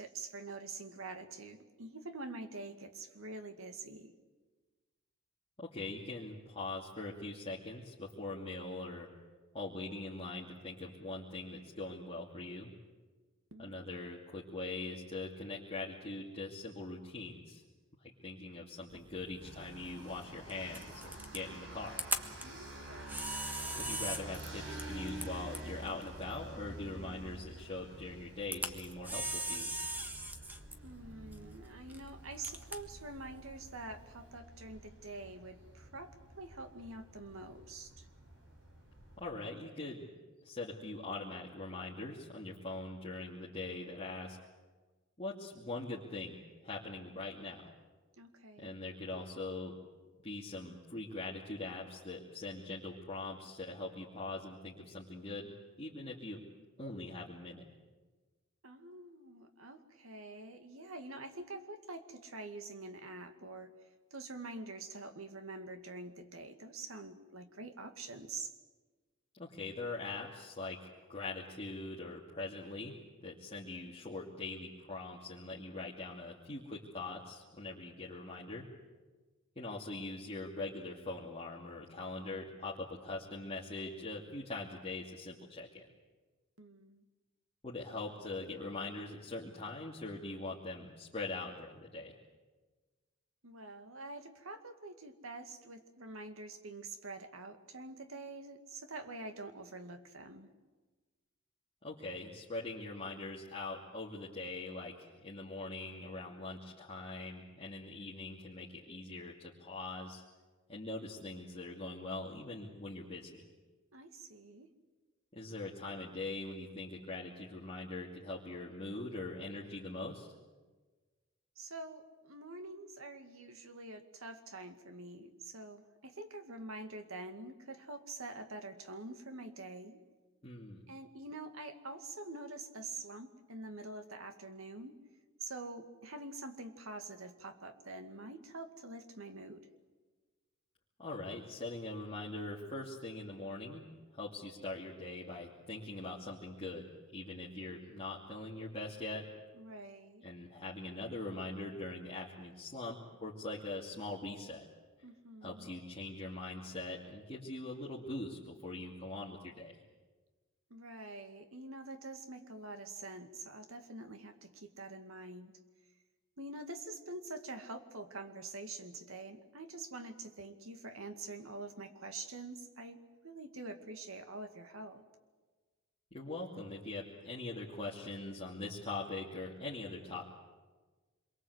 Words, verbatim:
Tips for noticing gratitude, even when my day gets really busy. Okay, you can pause for a few seconds before a meal or while waiting in line to think of one thing that's going well for you. Another quick way is to connect gratitude to simple routines, like thinking of something good each time you wash your hands or get in the car. Would you rather have tips to use while you're out and about, or do reminders that show up during your day seem more helpful to you? Hmm, I know, I suppose reminders that pop up during the day would probably help me out the most. Alright, you could set a few automatic reminders on your phone during the day that ask, what's one good thing happening right now? Okay. And there could also be some free gratitude apps that send gentle prompts to help you pause and think of something good, even if you only have a minute. Oh, okay. Yeah, you know, I think I would like to try using an app or those reminders to help me remember during the day. Those sound like great options. Okay, there are apps like Gratitude or Presently that send you short daily prompts and let you write down a few quick thoughts whenever you get a reminder. You can also use your regular phone alarm or calendar to pop up a custom message a few times a day as a simple check in. Hmm. Would it help to get reminders at certain times, or do you want them spread out during the day? Well, I'd probably do best with reminders being spread out during the day so that way I don't overlook them. Okay, spreading your reminders out over the day, like in the morning, around lunchtime, and in the evening, can make it easier to pause and notice things that are going well, even when you're busy. I see. Is there a time of day when you think a gratitude reminder could help your mood or energy the most? So, mornings are usually a tough time for me, so I think a reminder then could help set a better tone for my day. And Hmm. you know, I also notice a slump in the middle of the afternoon, so having something positive pop up then might help to lift my mood. All right, setting a reminder first thing in the morning helps you start your day by thinking about something good, even if you're not feeling your best yet. Right. And having another reminder during the afternoon slump works like a small reset, helps Mhm. you change your mindset, and gives you a little boost before you go on with your day. Right. You know, that does make a lot of sense. So I'll definitely have to keep that in mind. Well, you know, this has been such a helpful conversation today, and I just wanted to thank you for answering all of my questions. I really do appreciate all of your help. You're welcome if you have any other questions on this topic or any other topic.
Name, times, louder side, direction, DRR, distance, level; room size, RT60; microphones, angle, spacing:
voice 1, 0.0-4.1 13.5-13.7 22.4-23.4 30.8-38.1 48.2-48.8 58.6-63.7 64.1-68.5 86.6-87.0 93.4-100.5 113.9-114.7 121.6-130.0 130.9-135.0 135.4-139.6 149.5-150.2 155.0-155.7 160.7-165.5 166.4-175.0, right 2 dB, 85° right, 7 dB, 2.2 m, -46 dB
voice 2, 5.6-9.1 9.5-12.7 13.6-17.6 18.0-22.0 23.8-29.7 39.2-40.0 40.4-44.4 45.2-47.7 48.6-49.7 50.2-56.4 56.8-57.6 69.3-73.0 73.2-78.7 79.6-85.9 87.6-92.2 101.8-110.2 110.7-113.4 115.3-120.3 130.4-130.8 141.0-143.8 144.1-146.8 147.1-149.2 150.2-154.7 155.4-159.8 176.1-180.2, left 2 dB, 30° left, -4 dB, 2.7 m, -42 dB
Camera, 18.9-34.4, right 1 dB, 10° right, 1.5 m, -43 dB
scooter pass by medium speed echo off building, 19.4-39.2, right 1 dB, 65° right, 5.5 m, -49 dB
27.0 x 23.0 x 8.1 m, 1.3 s
head